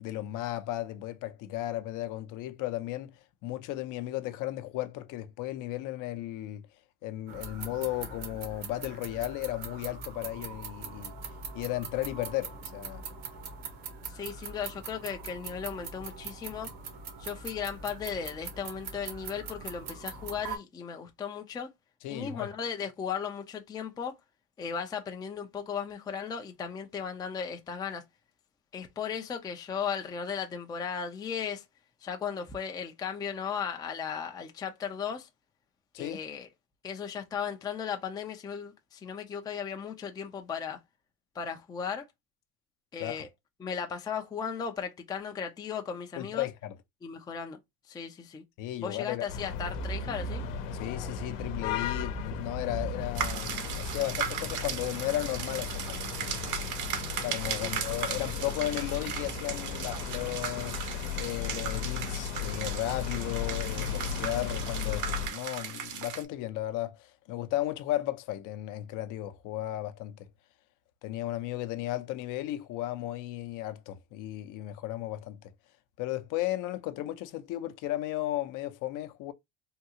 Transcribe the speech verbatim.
de los mapas, de poder practicar, aprender a construir, pero también muchos de mis amigos dejaron de jugar porque después el nivel en el, en, en el modo como Battle Royale era muy alto para ellos y, y era entrar y perder. O sea, sí, sin duda, yo creo que, que el nivel aumentó muchísimo. Yo fui gran parte de, de este aumento del nivel porque lo empecé a jugar y, y me gustó mucho. Sí, y mismo, igual. ¿no? De, de jugarlo mucho tiempo, eh, vas aprendiendo un poco, vas mejorando y también te van dando estas ganas. Es por eso que yo alrededor de la temporada diez, ya cuando fue el cambio, ¿no? a, a la, al Chapter dos, ¿sí? eh, eso ya estaba entrando la pandemia, si no, si no me equivoco, y había mucho tiempo para, para jugar. Eh, claro. Me la pasaba jugando, practicando en creativo con mis amigos y mejorando. Sí, sí, sí. sí ¿Vos llegaste era... así a estar tryhard, así? Sí, sí, sí, triple D. No, era... era... hacía bastantes cosas cuando no era normal hacer. Claro, cuando eran pocos en el lobby que hacían la, los eh, eh, rápido, eh, boxear, cuando... No, bastante bien, la verdad. Me gustaba mucho jugar box fight en, en creativo, jugaba bastante. Tenía un amigo que tenía alto nivel y jugábamos ahí harto y, y mejoramos bastante. Pero después no le encontré mucho sentido porque era medio, medio fome jugar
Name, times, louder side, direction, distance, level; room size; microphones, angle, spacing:
voice 1, 0.0-3.1 3.4-6.6 7.0-11.1 11.5-13.0 22.0-22.5 35.9-36.2 43.0-43.2 46.2-46.7 48.6-49.3 50.7-56.4 57.2-60.8 61.2-70.3 71.0-75.4 76.0-79.3, left 14 dB, 55° left, 0.6 m, -35 dB
sound 1, 7.3-20.6, right 5 dB, 75° right, 1.2 m, -42 dB
voice 2, 14.0-16.7 17.2-21.7 22.1-24.1 24.6-28.0 28.7-31.6 32.0-35.3 36.0-36.5 36.8-40.8 41.3-42.1 42.9-43.3 43.6-46.5 47.0-47.6 47.9-48.4 48.8-50.4 57.6-57.7, left 7 dB, 10° left, 0.4 m, -36 dB
sound 2, 49.3-65.3, left 6 dB, 80° left, 0.9 m, -36 dB
sound 3, 53.2-66.3, right 8 dB, 55° right, 0.8 m, -37 dB
3.7 x 2.3 x 2.8 m
cardioid pair, 140°, 37 cm